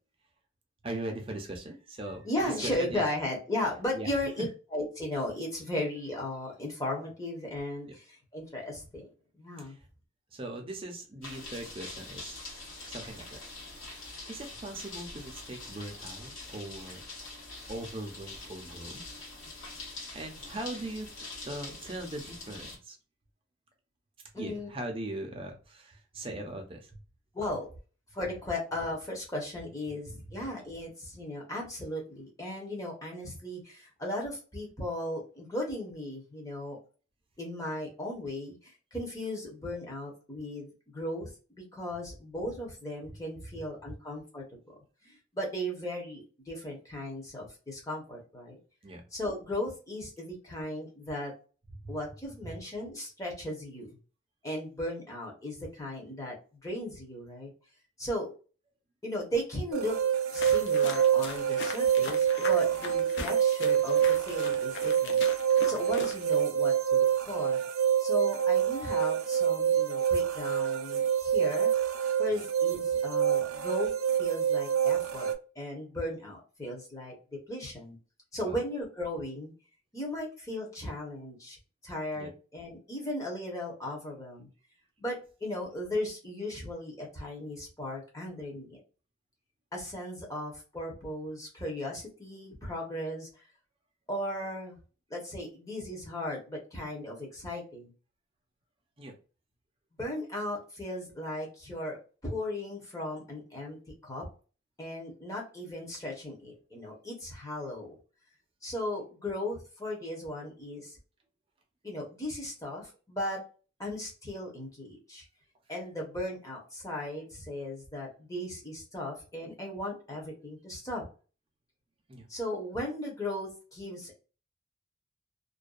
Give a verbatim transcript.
Are you ready for this question? So Yeah, this sure, question go is, ahead. Yeah, but yeah, your insights, you know, it's very uh informative and yeah. interesting. Yeah. So this is the third question is something like that. Is it possible to mistake burnout or overwork for growth? And how do you uh, tell the difference? Yeah, Mm, how do you uh, say about this? well, for the que- uh, first question is, yeah, it's, you know, absolutely. And, you know, honestly, a lot of people, including me, you know, in my own way, confuse burnout with growth because both of them can feel uncomfortable, but they're very different kinds of discomfort, right? Yeah. So, growth is the kind that what you've mentioned stretches you, and burnout is the kind that drains you, right? So, you know, they can look similar on the surface, but the texture of the feeling is different. So once you know what to look for, so I do have some, you know, breakdown here. First is uh, growth feels like effort, and burnout feels like depletion. So Wow. when you're growing, you might feel challenged, Yeah. tired, and even a little overwhelmed. But you know, there's usually a tiny spark underneath, a sense of purpose, curiosity, progress, or let's say this is hard but kind of exciting. Yeah. Burnout feels like you're pouring from an empty cup and not even stretching it, you know, it's hollow. So, growth for this one is, you know, this is tough, but I'm still engaged. And the burnout side says that this is tough and I want everything to stop. Yeah. So when the growth gives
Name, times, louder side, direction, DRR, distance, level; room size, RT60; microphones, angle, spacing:
voice 1, 0.8-3.0 3.9-4.1 7.9-8.0 9.6-9.8 10.3-12.6 12.9-13.5 14.3-17.0 17.7-19.0 20.1-23.0 24.3-27.0 30.3-30.4 48.8-49.0 51.8-51.9 52.4-52.6 72.3-72.4 78.4-78.6 82.1-82.3 99.0-99.1 122.1-122.3, right 1 dB, 25° right, 2 dB, 0.5 m, -40 dB
voice 2, 2.2-4.4 4.7-9.1 9.4-9.8 24.3-24.7 27.3-27.7 28.1-36.8 37.4-40.7 40.9-44.4 45.0-48.6 49.1-51.3 51.9-53.9 54.4-56.3 56.6-57.5 58.0-58.3 59.0-60.0 60.3-65.2 65.7-67.6 68.0-71.8 72.2-73.9 74.2-75.3 75.6-77.1 77.5-78.0 78.3-79.5 79.9-81.6 81.8-84.5 85.0-88.8 89.7-93.4 94.1-94.8 95.1-97.9 100.0-102.0 102.2-103.8 104.0-104.3 104.8-107.9 108.6-111.0 111.8-113.4 113.8-115.2 115.7-121.0 122.3-124.1, left 1 dB, 15° left, -2 dB, 0.7 m, -36 dB
sound 1, 11.2-22.8, left 2 dB, 70° left, 1.2 m, -44 dB
sound 2, 59.7-75.3, right 9 dB, 90° right, 0.4 m, -27 dB
sound 3, 60.3-66.4, left 4 dB, 55° left, 0.5 m, -41 dB
2.5 x 2.2 x 2.3 m, 0.35 s
head